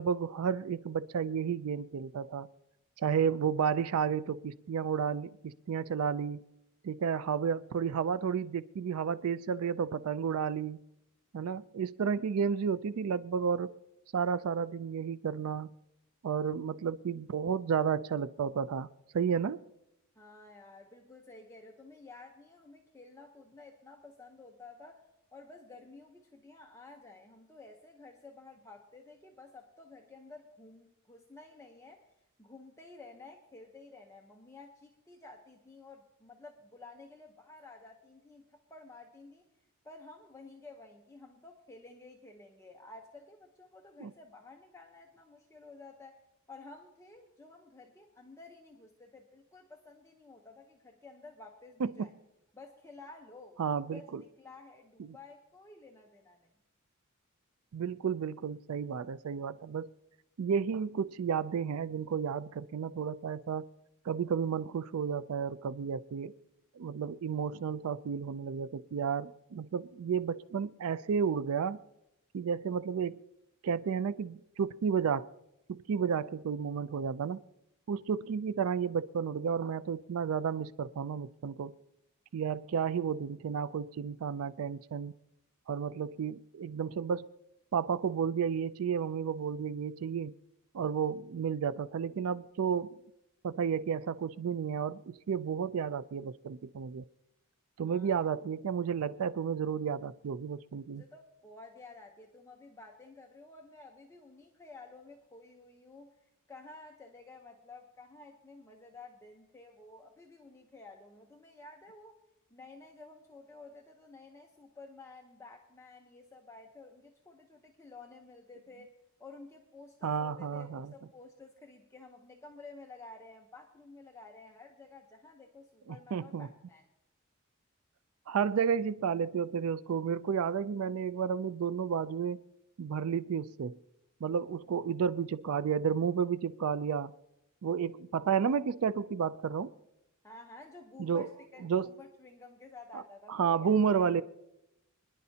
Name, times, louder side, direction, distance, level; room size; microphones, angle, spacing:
voice 1, 0.0-2.5 3.0-6.4 6.8-10.8 11.3-13.7 14.1-15.7 16.2-18.9 19.1-19.6 44.0-44.1 51.8-52.1 53.6-54.2 57.7-59.9 60.4-63.7 64.1-66.3 66.8-71.8 72.3-73.3 73.6-75.3 75.7-77.4 77.9-81.7 82.3-85.1 85.7-87.3 87.7-90.3 90.7-93.0 93.4-97.0 97.8-101.0 120.0-120.9 125.9-126.5 128.3-132.4 132.8-133.8 134.2-137.1 137.6-139.7 141.0-141.3 141.6-142.0 142.9-143.0 143.3-144.2, right 7 dB, 80° right, 0.4 m, -32 dB
voice 2, 20.2-32.1 32.4-39.4 39.8-46.2 46.5-52.1 52.5-56.5 97.8-98.1 100.9-112.2 112.5-118.9 119.2-126.9 140.2-144.1, left 3 dB, 15° left, 0.9 m, -52 dB
24.0 x 10.5 x 2.8 m
head